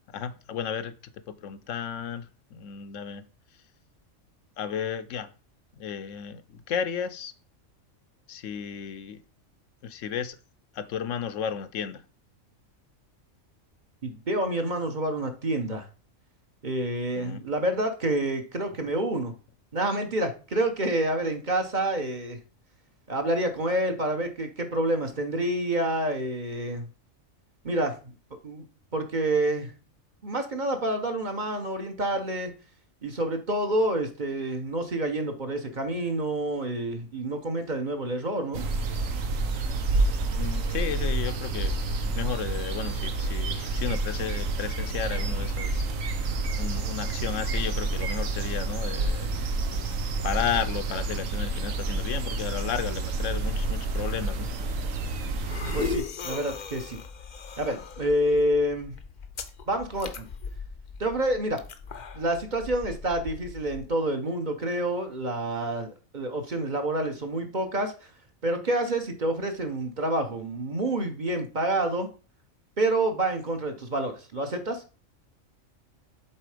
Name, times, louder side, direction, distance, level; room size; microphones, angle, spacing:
voice 1, 0.1-0.9 1.3-3.2 4.6-5.3 5.8-7.3 8.3-9.2 9.8-10.4 10.7-12.0 17.2-17.4 40.3-45.9 46.6-49.4 50.2-54.5, left 8 dB, 75° left, 1.0 m, -33 dB
voice 2, 14.0-15.9 16.6-19.3 19.7-22.4 23.1-26.9 27.6-28.1 28.4-28.6 28.9-29.7 30.2-32.5 33.0-38.7 55.7-57.0 57.6-58.9 59.7-60.3 61.0-61.6 62.1-68.1 68.4-72.1 72.8-74.8, right 1 dB, 40° right, 1.1 m, -28 dB
sound 1, 38.5-56.0, right 2 dB, 85° right, 1.3 m, -29 dB
sound 2, 54.4-63.9, left 6 dB, 45° left, 0.7 m, -39 dB
7.5 x 4.2 x 4.9 m
omnidirectional pair, 1.3 m